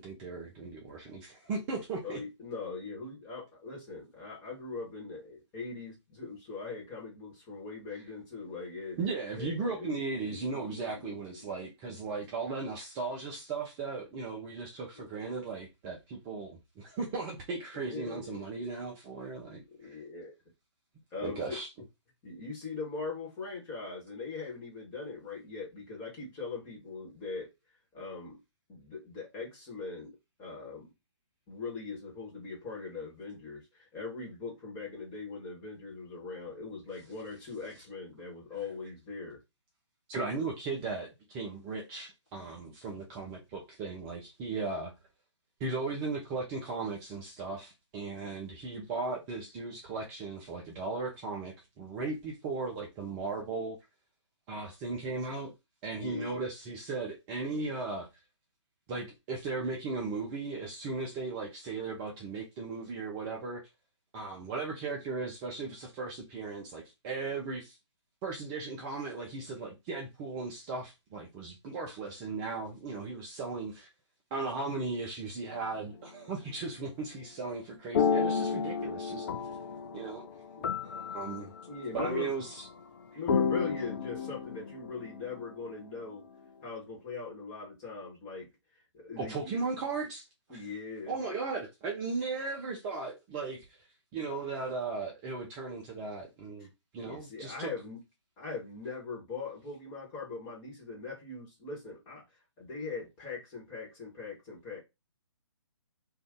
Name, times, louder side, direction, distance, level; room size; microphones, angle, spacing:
voice 1, 0.0-2.2 9.0-19.6 21.2-21.7 40.1-44.9 45.6-53.8 54.5-55.5 55.8-58.1 58.9-63.7 64.1-67.8 68.2-73.9 74.3-79.3 79.9-80.2 80.8-81.5 81.9-82.7 89.2-90.6 91.1-93.8 94.1-97.7, right 4 dB, 20° right, 0.6 m, -37 dB
voice 2, 2.0-9.0 9.4-11.7 14.9-15.1 17.7-18.7 19.7-20.3 21.1-21.6 22.2-27.5 27.9-28.4 28.7-30.1 30.4-30.9 31.5-39.4 55.9-56.4 78.4-78.6 80.5-80.7 81.7-82.3 83.1-86.3 86.6-88.5 88.9-89.5 90.5-91.2 96.6-96.7 97.0-98.0 98.4-102.2 102.6-104.8, left 4 dB, 20° left, 1.4 m, -41 dB
sound 1, 75.5-76.0 77.9-82.8 83.3-85.6, left 6 dB, 45° left, 0.5 m, -32 dB
2.6 x 2.5 x 3.5 m
figure-of-eight pair, 140°, 16 cm